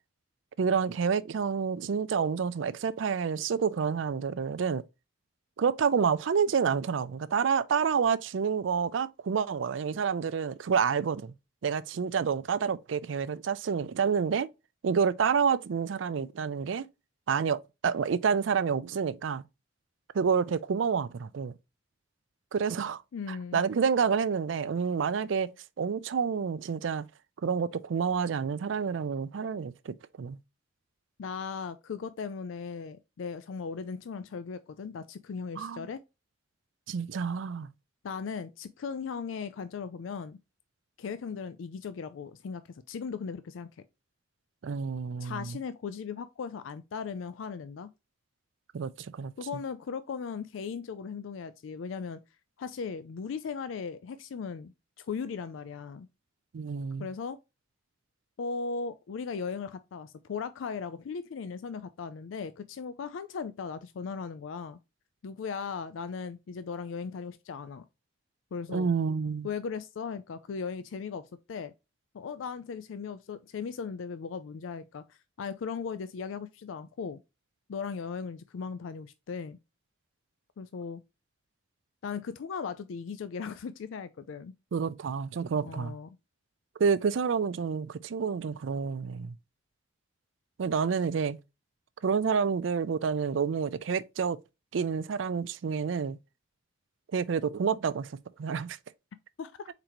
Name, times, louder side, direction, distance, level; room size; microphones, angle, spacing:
voice 1, 0.6-4.8 5.6-11.3 11.6-14.5 14.8-16.9 17.3-19.4 20.1-21.5 22.5-23.0 23.3-25.5 25.8-27.0 27.4-30.4 35.6-35.9 36.9-37.7 44.6-45.6 48.7-49.3 56.5-57.1 68.7-69.5 84.7-86.0 86.8-89.3 90.6-91.4 92.0-94.4 94.7-96.2 97.1-98.8, right 6 dB, 80° right, 0.4 m, -29 dB
voice 2, 23.1-23.6 31.2-36.0 38.0-40.4 41.0-43.7 45.2-47.9 49.4-52.2 52.6-56.1 57.0-57.4 58.4-64.8 65.2-67.8 68.5-68.9 69.4-71.2 71.5-71.7 72.1-75.0 75.4-77.2 77.7-79.6 80.6-81.0 82.0-84.5 85.6-86.1 99.4-99.7, left 5 dB, 90° left, 0.4 m, -37 dB
4.4 x 4.0 x 2.9 m
head